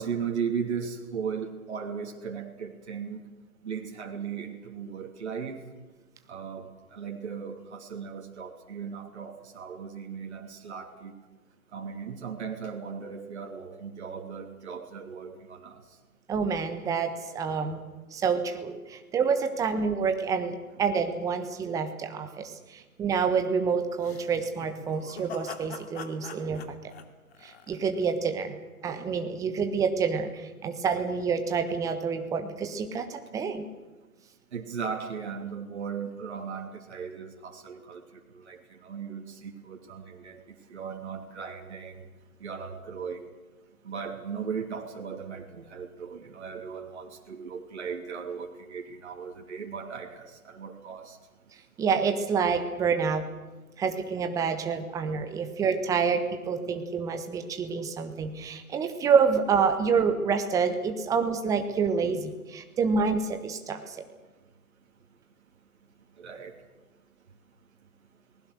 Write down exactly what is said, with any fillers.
you know, J B, this whole always connected thing bleeds heavily into work life. Uh, like the hustle never stops, even after office hours, email and Slack keep coming in. Sometimes I wonder if we are working jobs or if jobs are working on us. Oh man, that's um, so true. There was a time when work and ended once you left the office. Now, with remote culture and smartphones, your boss basically lives in your pocket. You could be at dinner. I mean, you could be at dinner and suddenly you're typing out the report because you got that thing. Exactly, and the world romanticizes hustle culture too. Like, you know, you would see quotes on LinkedIn, if you're not grinding, you're not growing. But nobody talks about the mental health role. You know, everyone wants to look like they are working eighteen hours a day, but I guess at what cost? Yeah, it's like burnout has become a badge of honor. If you're tired, people think you must be achieving something, and if you're uh, you're rested, it's almost like you're lazy. The mindset is toxic. Right.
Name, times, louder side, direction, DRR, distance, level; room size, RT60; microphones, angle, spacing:
voice 1, 0.0-3.2 3.6-5.6 6.3-11.1 11.7-15.8 34.5-38.0 38.3-40.4 40.7-42.1 42.4-43.3 43.8-51.2 66.2-66.5, right 6 dB, 50° right, 1 dB, 3.1 m, -37 dB
voice 2, 16.3-17.8 18.1-26.9 27.4-28.5 28.8-33.6 51.8-53.3 53.8-64.0, right 5 dB, 5° right, 7 dB, 1.2 m, -28 dB
sound 1, 24.0-28.1, left 6 dB, 45° left, 2.5 m, -43 dB
29.5 x 20.0 x 6.5 m, 1.2 s
figure-of-eight pair, 135°, 44 cm